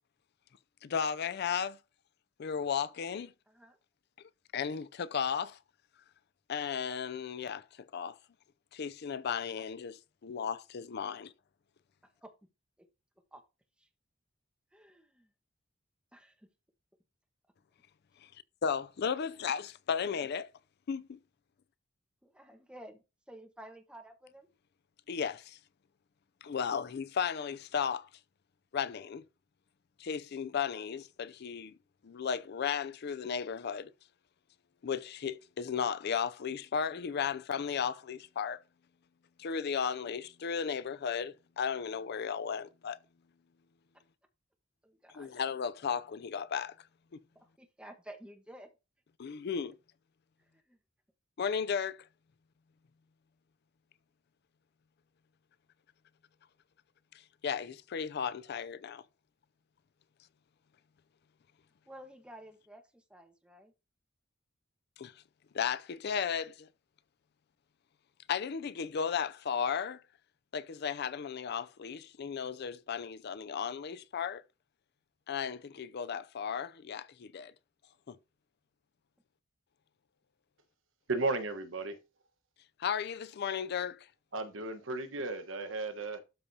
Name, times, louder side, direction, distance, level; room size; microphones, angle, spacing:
voice 1, 0.8-1.8 2.4-3.3 4.5-5.6 6.5-8.2 8.7-11.3 18.2-18.3 18.6-20.5 20.9-21.2 25.1-25.6 26.4-28.1 28.7-29.2 30.0-31.8 32.0-33.9 34.8-38.6 39.4-43.0 45.1-46.7 49.2-49.7 51.4-52.1 57.4-59.0 65.0-65.1 65.5-66.7 68.3-70.0 70.5-74.4 75.3-77.5 78.1-78.2 82.8-84.0, left 7 dB, 55° left, 0.4 m, -35 dB
voice 2, 3.5-3.8 12.0-12.3 12.8-12.9 13.3-13.4 13.8-13.9 14.7-15.3 16.1-16.5 20.1-20.3 22.2-24.5 44.8-45.4 47.3-48.7 50.4-50.8 61.9-63.7, right 1 dB, 5° right, 1.2 m, -52 dB
voice 3, 81.1-82.0 84.3-86.2, right 3 dB, 75° right, 1.2 m, -34 dB
12.5 x 5.0 x 2.8 m
head